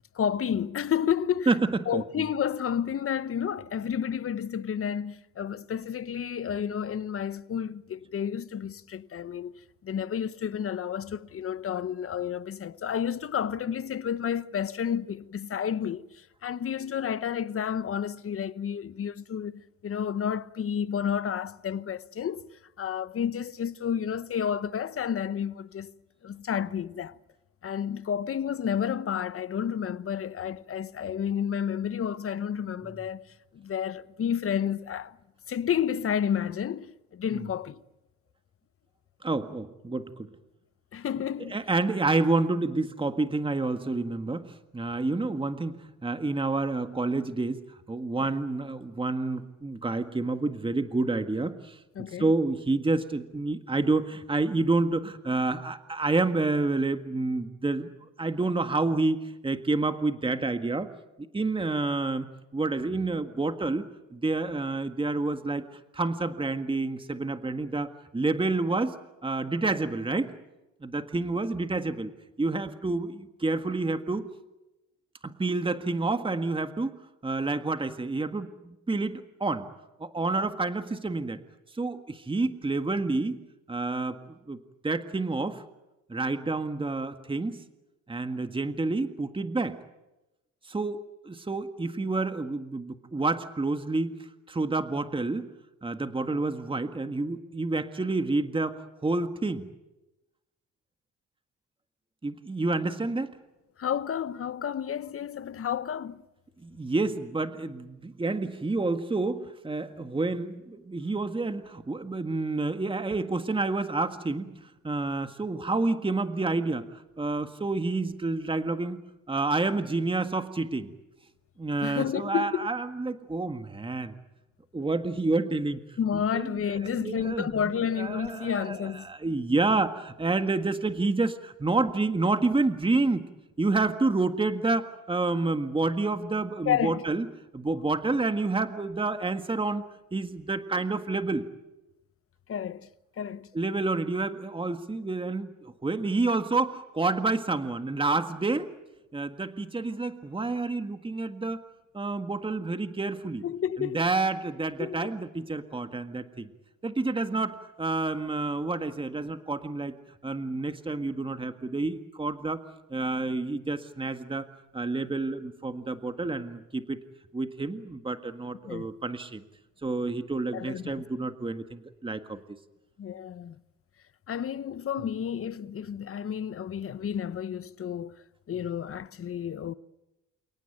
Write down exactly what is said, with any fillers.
copying. Copying was something that, you know, everybody were disciplined, and uh, specifically, uh, you know, in my school it, they used to be strict. I mean, they never used to even allow us to, you know, turn, uh, you know, beside. So I used to comfortably sit with my best friend be- beside me, and we used to write our exam honestly. Like we we used to, you know, not peep or not ask them questions. Uh, we just used to, you know, say all the best, and then we would just start the exam. And copying was never a part. I don't remember it. I, I, I mean, in my memory also, I don't remember there where we friends uh, sitting beside, imagine, didn't Mm. copy. Oh, oh, good, good. And I want to this copy thing. I also remember, uh, you know, one thing, uh, in our uh, college days, uh, one uh, one guy came up with very good idea. Okay. So he just, I don't, I you don't, uh, I, I am, uh, like, mm, the I don't know how he uh, came up with that idea. In, uh, what is it? In a bottle, there uh, there was like thumbs up branding, seven up branding. The label was uh, detachable, right? The thing was detachable. You have to carefully, you have to peel the thing off, and you have to, uh, like what I say, you have to peel it on on or off kind of system in that. So he cleverly, uh, that thing off, write down the things, and gently put it back. So so if you were, uh, b- b- watch closely through the bottle, uh, the bottle was white, and you you actually read the whole thing. You you understand that? How come? How come? Yes, yes, but how come? Yes, but uh, and he also, uh, when he also, and w- when, uh, a a question I was asked him, uh, so how he came up the idea. Uh, so he's dialoguing, uh, I am a genius of cheating. Uh, so I, I'm like, oh man, what you are telling? Smart way. Just drink the bottle and you will see answers. Yeah, and uh, just like he just not drink, not even drink. You have to rotate the, um, body of the, um, Correct. bottle, bo- bottle, and you have the answer on is that kind of level Correct. Correct. level on it. You have also, and when he also caught by someone last day, uh, the teacher is like, why are you looking at the, uh, bottle very carefully? And that that the time the teacher caught, and that thing, the teacher does not, um, uh, what I say, does not caught him like, um, next time you do not have to. They caught the, uh, he just snatched the, uh, label from the bottle and keep it with him, but uh, not Yes, uh, punish him. So he told like, that next is time nice. do not do anything like of this. Yeah. I mean, for me, if if I mean, uh, we we never used to, you know, actually.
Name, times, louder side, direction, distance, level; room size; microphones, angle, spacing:
voice 1, 0.1-1.5 1.9-22.5 22.8-25.9 26.2-27.2 27.6-33.3 33.5-35.2 35.5-37.8 40.9-41.6 48.2-48.3 51.9-52.3 103.8-106.2 121.8-122.7 126.0-129.1 136.6-137.1 142.5-142.9 143.2-143.5 153.4-154.0 154.8-155.1 168.6-168.9 170.5-171.0 173.0-173.6 174.3-179.7, left 8 dB, 50° left, 1.0 m, -31 dB
voice 2, 1.5-2.3 37.3-37.5 39.2-40.3 41.5-47.6 47.9-51.8 52.2-57.9 58.2-60.9 61.2-62.3 62.5-63.8 64.1-65.6 65.9-68.9 69.2-70.3 70.8-72.1 72.4-74.3 75.2-79.7 80.0-81.4 81.7-83.4 83.7-84.2 84.5-84.6 84.8-85.6 86.1-87.6 88.1-89.8 90.7-91.0 91.2-94.1 94.5-95.5 95.8-99.7 102.2-103.3 106.6-119.0 119.3-120.9 121.6-124.1 124.7-125.8 126.1-126.6 126.8-127.7 128.0-133.3 133.6-137.3 137.5-139.8 140.1-141.4 143.5-148.7 149.1-151.6 151.9-153.4 153.8-156.5 156.8-159.9 160.2-162.6 162.9-164.5 164.7-167.0 167.3-169.4 169.8-172.4 175.0-175.1, right 3 dB, 15° right, 1.7 m, -29 dB
29.5 x 18.5 x 9.1 m
cardioid pair, 90°, 30 cm